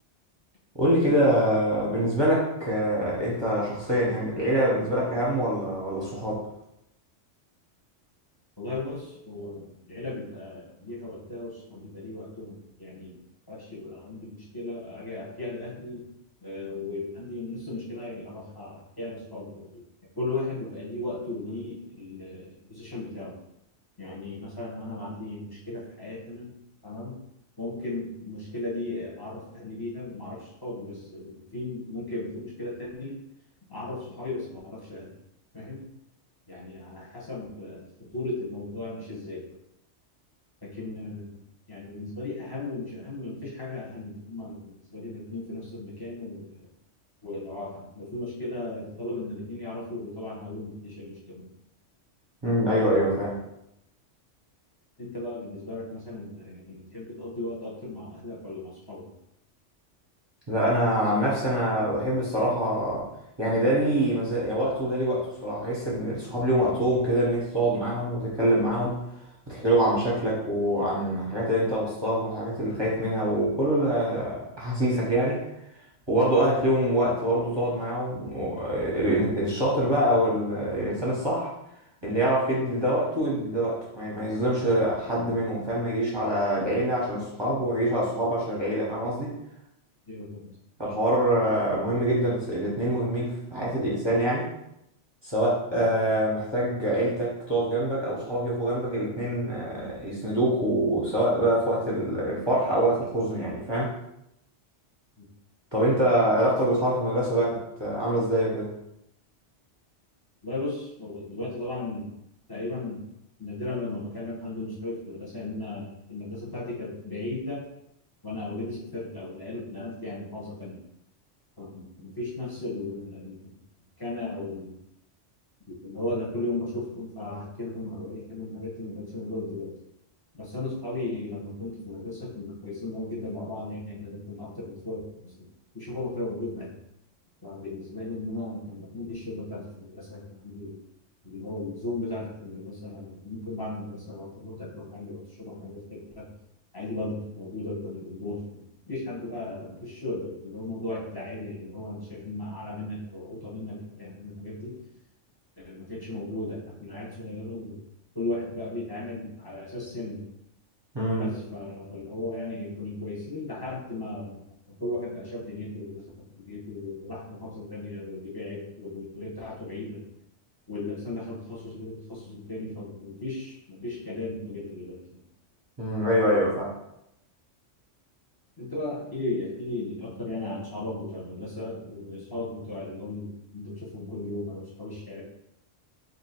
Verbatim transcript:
قول لي كده. بالنسبة لك آه، انت شخصيا يعني العيلة بالنسبة لك اهم ولا ولا الصحاب؟ والله بص، هو العيلة بيبقى ليها وقتها والصحاب بيبقى ليه وقتهم. يعني مينفعش يبقى عندي مشكلة أجي أحكيها لأهلي، آه، ويبقى عندي نفس المشكلة أروح أحكيها لأصحابي. يعني كل واحد بيبقى ليه وقته وليه البوزيشن بتاعه. يعني مثلا أنا عندي مشكلة في حياتي أنا، تمام. ممكن المشكلة دي أعرف أهلي بيها وما أعرفش صحابي، بس في ممكن يبقى في مشكلة تاني أعرف صحابي بس ما أعرفش أهلي. فاهم؟ يعني على حسب خطورة الموضوع ماشي ازاي. لكن آه، يعني بالنسبة لي أهم ومش أهم، مفيش حاجة أهم. هما بالنسبة لي الاتنين في نفس المكان و- ولو لو في مشكلة طالب إن الاتنين يعرفوا، طبعا هقول مفيش أي مشكلة. مم. ايوه ايوه فاهم. أنت بقى بالنسبة لك مثلا، آه، يعني بتحب تقضي وقت أكتر مع أهلك ولا مع أصحابك؟ لا انا عن نفسي انا بحب الصراحة، يعني ده لي مزاج يا وقته وده لي وقته الصراحة. بحس ان الصحاب ليهم وقتهم كده، ان انت تقعد معاهم وتتكلم معاهم وتحكي لهم عن مشاكلك وعن الحاجات اللي انت وسطها والحاجات اللي خايف منها وكل احاسيسك يعني. وبرضه اهلك ليهم وقت برضه تقعد معاهم و- الشاطر بقى او ال- الانسان الصح اللي يعرف يدي ده وقته يدي ده وقته، ما ما يظلمش حد منهم، فاهم؟ ما يجيش على العيله عشان الصحاب وما يجيش على الصحاب عشان العيله، فاهم قصدي؟ أيوه فهمت. فالحوار آه، مهم جدا، الاثنين مهمين في حياه الانسان يعني. سواء آه، محتاج عيلتك تقف جنبك او صحابك يقفوا جنبك، الاثنين يسندوك، وسواء بقى في وقت الفرح او وقت الحزن يعني، فاهم؟ طب انت علاقتك باصحابك في المدرسه بقى كانت عامله ازاي كده؟ والله بص، هو دلوقتي طبعا تقريبا نادرا لما بكلم حد من صحابي في المدرسة، لأن أنا المدرسة بتاعتي كانت بعيدة، وأنا أوريدي سافرت أو نقلت نقلت يعني محافظة تانية. مفيش نفس ال- المكانة أو اللي هو انا كل يوم بشوفهم فاحكي لهم او اي حاجه من الحاجات اللي ما كانتش موجوده دلوقتي. بس انا اصحابي لما كنت في المدرسه كنا كويسين قوي جدا مع بعض، يعني احنا كنا اكتر من اخوات بس مش هو كده موجود معايا. فبالنسبه لي ان انا كان عندي الشله بتاعتي في المدرسه، كان عندي اللي هو الزوم بتاعتي في المدرسه. ممكن بعد المدرسه لو كنت اكل حاجه او تشرب حاجه في حته عادي برضه موجوده كل الدور. مفيش حد بقى في الشغل اللي هو موضوع التعالي اللي هو انت شايف انها اعلى منك او اوطى منك بتاع الحاجات دي، ما كانتش موجودة. احنا كنا عيال صغيرة وكل واحد بقى بيتعامل على أساس سن. امم. بس ف- فاللي هو يعني كنا كويسين لحد ما كل واحد بقى شاف دنيته ودخل كليته وراح محافظة تانية واللي بعد والكلية بتاعته بعيدة، واللي أصلا دخل تخصص غير التخصص التاني، فمفيش مفيش كلام بجد دلوقتي. أمم، ايوه ايوه فاهم. أنت بقى احكي لي احكي لي أكتر يعني عن صحابك بتوع المدرسة وأصحابك بتوع اللي هم أنت بتشوفهم كل يوم أو أصحاب الشارع.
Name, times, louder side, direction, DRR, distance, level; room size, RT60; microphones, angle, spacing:
voice 1, 0.7-6.5 52.4-53.4 60.5-63.0 63.4-69.0 69.5-75.4 76.1-81.5 82.0-89.3 90.8-94.5 95.2-103.9 105.7-108.7 160.9-161.3 175.8-176.7, right 1 dB, 25° right, -7 dB, 0.9 m, -25 dB
voice 2, 8.6-13.2 13.5-16.0 16.4-19.8 20.2-23.4 24.0-26.5 26.8-27.2 27.6-33.2 33.7-35.2 35.5-35.8 36.5-39.5 40.6-41.4 41.7-46.6 47.2-51.5 55.0-59.1 90.1-90.5 105.2-105.3 110.4-112.2 112.5-113.1 113.4-117.7 118.2-120.8 121.6-123.6 124.0-124.8 125.7-129.7 130.4-135.4 135.7-136.8 137.4-140.8 141.2-146.3 146.7-154.7 155.6-157.8 158.1-160.2 161.2-170.1 170.7-175.0 178.6-185.2, left 2 dB, 20° left, -6 dB, 0.9 m, -36 dB
2.9 x 2.7 x 4.3 m, 0.81 s
omnidirectional pair, 1.2 m